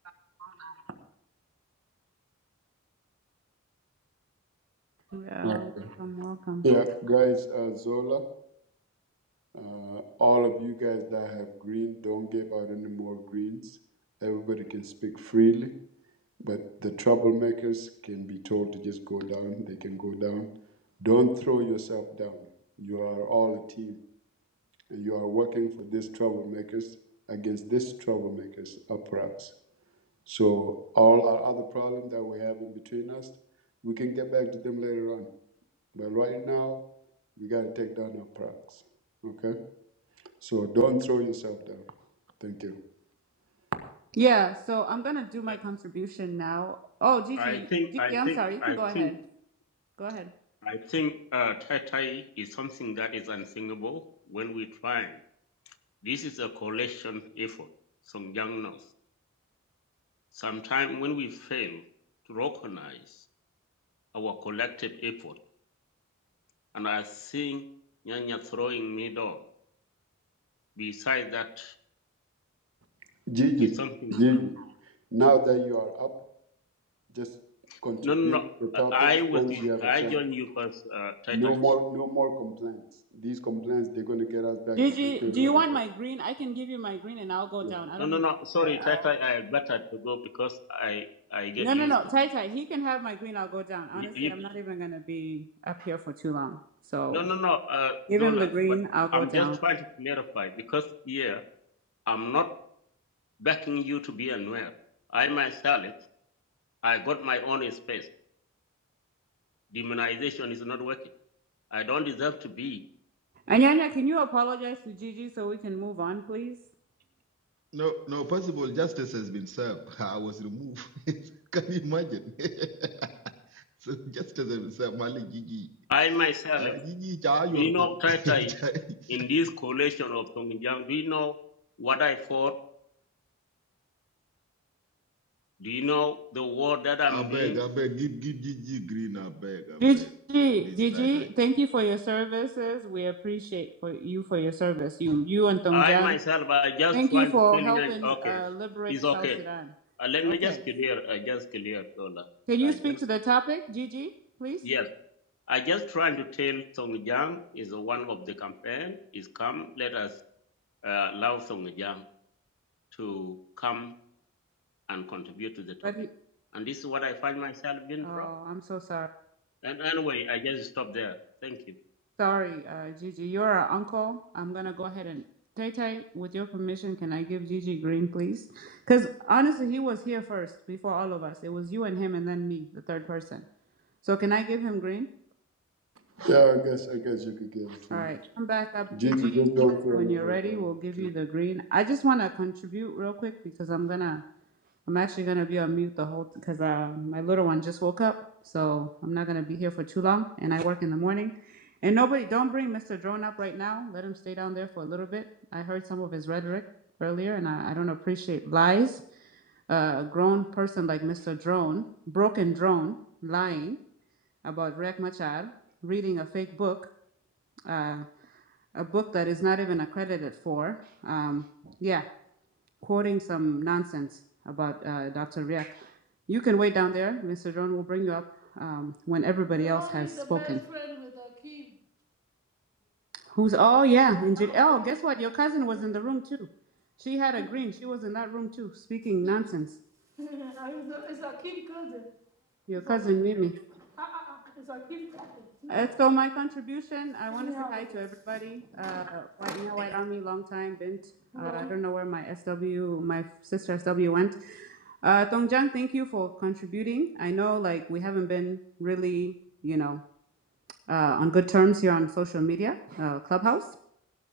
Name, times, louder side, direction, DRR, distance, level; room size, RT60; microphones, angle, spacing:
voice 1, 0.4-0.7 5.4-5.9 6.6-8.2 9.5-13.6 14.2-15.7 16.4-20.5 21.0-22.4 22.8-24.0 24.9-26.9 27.3-29.5 30.3-33.3 33.8-35.2 35.9-36.8 37.4-38.5 39.2-39.6 40.4-41.8 42.4-42.7 73.3-73.7 74.1-74.7 75.1-76.1 77.1-77.3 77.8-78.0 78.2-78.4 78.8-78.9 79.3-80.2 81.3-82.8 83.1-84.8 85.2-85.5 87.6-87.7 186.2-188.1 188.9-190.6 191.0-191.1, right 2 dB, 80° right, 8 dB, 1.4 m, -27 dB
voice 2, 5.1-5.7 6.0-6.6 44.2-47.7 48.1-49.2 50.0-50.3 84.8-88.2 88.6-89.1 91.6-96.6 96.9-97.2 98.1-99.6 113.5-116.6 139.8-146.2 146.9-149.6 150.2-150.6 151.5-151.6 152.5-154.1 154.4-154.6 165.8-166.1 168.0-169.1 172.2-175.2 175.6-183.4 184.0-185.1 187.9-189.5 189.9-194.2 194.9-198.2 198.4-205.2 205.5-206.6 207.0-209.4 209.7-213.0 213.2-213.8 214.4-215.5 215.8-216.8 217.6-218.1 218.7-220.8 221.0-222.0 222.8-224.2 224.5-225.9 226.3-228.2 228.5-230.6 233.3-236.4 237.0-239.7 242.7-243.5 245.7-251.0 251.4-259.4 259.6-260.0 260.9-263.8, right 4 dB, 40° right, 11 dB, 0.4 m, -28 dB
voice 3, 47.4-49.2 50.6-54.0 54.3-55.2 56.0-57.7 58.1-58.8 60.4-61.8 62.3-63.0 64.1-65.3 66.7-67.6 68.0-69.4 70.8-71.7 73.8-74.2 77.7-78.5 78.7-81.6 88.0-91.9 93.9-94.3 97.1-98.8 99.1-101.4 102.1-102.5 103.4-104.7 105.1-105.9 106.8-108.1 109.7-111.0 111.7-112.8 125.9-126.7 127.5-128.5 129.1-131.4 131.8-132.6 135.6-137.6 145.7-148.4 148.9-149.4 150.0-152.3 152.6-153.0 154.6-154.9 155.5-160.1 160.8-162.0 163.0-163.9 164.9-165.7 166.5-168.3 169.6-171.1 171.4-171.6, left 5 dB, 90° left, 13 dB, 0.9 m, -29 dB
voice 4, 117.7-121.1 121.5-123.1 123.5-125.7 126.6-127.9 128.2-128.3 128.6-128.7 137.1-140.1 140.6-141.3, right 3 dB, 65° right, 10 dB, 1.0 m, -32 dB
voice 5, 229.4-231.8 234.1-234.9 235.6-235.8 237.4-237.5 237.8-237.9 239.2-239.5 240.2-242.0 242.7-246.0 247.1-250.0 251.3-251.7, right 1 dB, 15° right, 0 dB, 2.7 m, -41 dB
16.5 x 12.0 x 3.5 m, 0.69 s
head